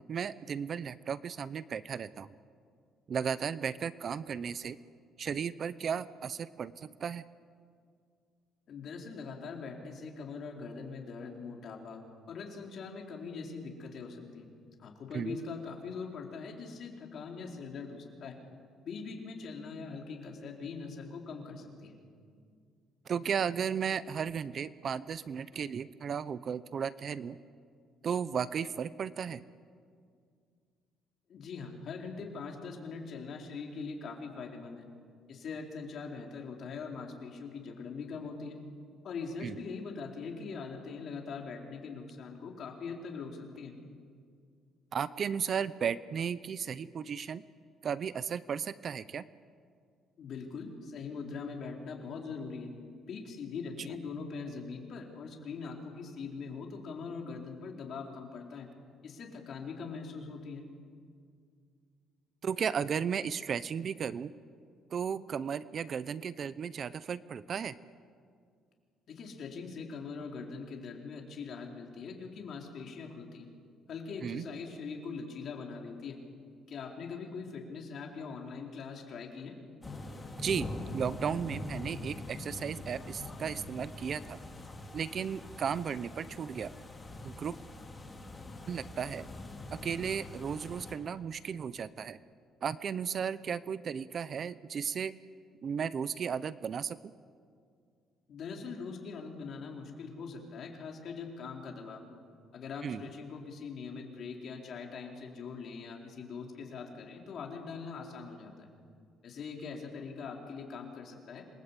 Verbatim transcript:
मैं दिन भर लैपटॉप के सामने बैठा रहता हूँ। लगातार बैठकर काम करने से शरीर पर क्या असर पड़ सकता है? दरअसल लगातार बैठने से कमर और गर्दन में दर्द, मोटापा और रक्त संचार में कमी जैसी दिक्कतें हो सकती हैं। आंखों पर भी हम्म। इसका काफी जोर पड़ता है, जिससे थकान या सिर दर्द हो सकता है। बीच बीच में चलना या हल्की कसरत भी इन असर को कम कर सकती है। तो क्या अगर मैं हर घंटे पाँच दस मिनट के लिए खड़ा होकर थोड़ा टहलूं, तो वाकई फर्क पड़ता है? जी हाँ, हर घंटे पाँच दस मिनट चलना शरीर के लिए काफी फायदेमंद है। इससे रक्त संचार बेहतर होता है और मांसपेशियों की जकड़न भी कम होती है। और रिसर्च भी यही बताती है कि ये आदतें लगातार बैठने के नुकसान को काफी हद तक रोक सकती हैं। आपके अनुसार बैठने की सही पोजीशन का भी असर पड़ सकता है क्या? बिल्कुल, सही मुद्रा में बैठना बहुत ज़रूरी है। पीठ सीधी अच्छा। रखें, दोनों पैर ज़मीन पर और स्क्रीन आंखों की सीध में हो तो कमर और गर्दन पर दबाव कम पड़ता है। इससे थकान भी कम महसूस होती है। तो क्या अगर मैं स्ट्रेचिंग भी करूं, तो कमर या गर्दन के दर्द में ज़्यादा फर्क पड़ता है? देखिए, स्ट्रेचिंग से कमर और गर्दन के दर्द में अच्छी राहत मिलती है, क्योंकि मांसपेशियां खुलती हैं। हल्की हम्म। एक्सरसाइज शरीर को लचीला बना देती है। क्या आपने कभी कोई फिटनेस ऐप या ऑनलाइन क्लास ट्राई की है? जी, लॉकडाउन में मैंने एक एक्सरसाइज ऐप इसका इस्तेमाल किया था, लेकिन काम बढ़ने पर छूट गया। ग्रुप लगता है, अकेले रोज़-रोज़ करना मुश्किल हो जाता है। आपके अनुसार क्या कोई तरीका है जिससे मैं रोज़ की आदत बना सकूं? दरअसल रोज की आदत बनाना मुश्किल हो सकता है, खासकर जब काम का दबाव हो। अगर आप हम्म। स्ट्रेचिंग को किसी नियमित ब्रेक या चाय टाइम से जोड़ लें या किसी दोस्त के साथ करें तो आदत डालना आसान हो जाता है। वैसे क्या ऐसा तरीका आपके लिए काम कर सकता है?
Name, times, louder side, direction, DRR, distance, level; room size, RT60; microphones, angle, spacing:
voice 1, 0.1-2.3 3.1-4.8 5.2-7.2 15.1-15.4 23.1-27.4 28.0-29.4 39.4-39.6 44.9-47.4 47.8-49.2 62.4-64.3 64.9-67.8 74.2-74.4 80.4-84.4 84.9-86.7 87.2-87.6 88.7-89.2 89.7-92.2 92.6-95.1 95.6-97.1 102.8-103.1, right 7 dB, 40° right, 16 dB, 0.7 m, -35 dB
voice 2, 8.7-12.0 12.3-14.5 14.8-18.4 18.8-22.0 31.3-34.9 35.3-38.6 39.0-43.7 50.2-52.7 53.1-58.7 59.0-60.6 69.1-73.5 73.9-76.2 76.7-79.5 98.3-102.2 102.5-108.7 109.2-111.5, left 5 dB, 50° left, 1 dB, 4.3 m, -42 dB
sound 1, 79.8-90.9, left 2 dB, 15° left, 3.6 m, -44 dB
27.5 x 22.0 x 8.4 m, 2.1 s
cardioid pair, 135°, 0 cm